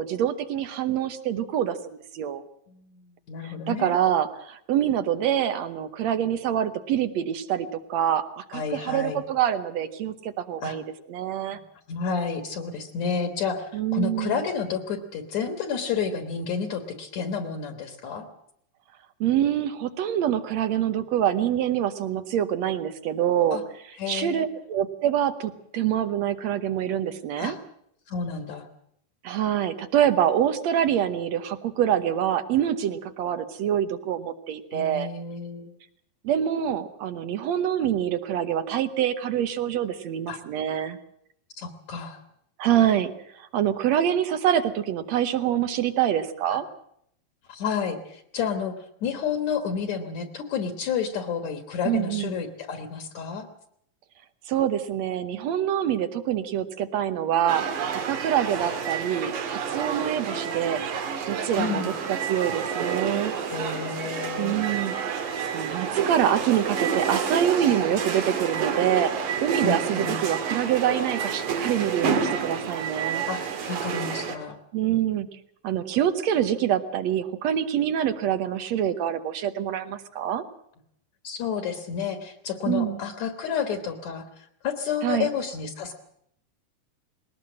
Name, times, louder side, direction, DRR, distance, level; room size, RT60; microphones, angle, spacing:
voice 1, 0.0-2.4 3.4-10.8 11.1-11.6 13.7-14.4 19.2-23.6 24.1-27.6 29.2-35.1 36.2-41.0 42.6-46.7 51.9-52.3 54.5-57.7 58.0-60.8 61.3-61.8 62.1-63.3 64.4-69.1 69.4-73.2 74.7-75.3 75.6-80.4 82.7-83.0 85.0-85.3, right 10 dB, 65° right, 10 dB, 2.0 m, -25 dB
voice 2, 2.7-4.0 8.5-9.2 10.6-10.8 11.9-18.3 23.5-23.6 24.0-24.4 27.4-27.6 28.1-28.7 34.7-35.7 40.3-40.4 41.6-42.2 46.5-46.6 47.5-48.8 49.0-53.5 60.1-60.3 61.6-61.9 63.5-64.6 69.6-70.2 73.3-74.6 81.2-85.9, left 6 dB, 60° left, 7 dB, 2.6 m, -30 dB
sound 1, 57.5-74.4, right 7 dB, 80° right, 3.6 m, -29 dB
21.0 x 18.5 x 7.6 m, 0.71 s
omnidirectional pair, 3.8 m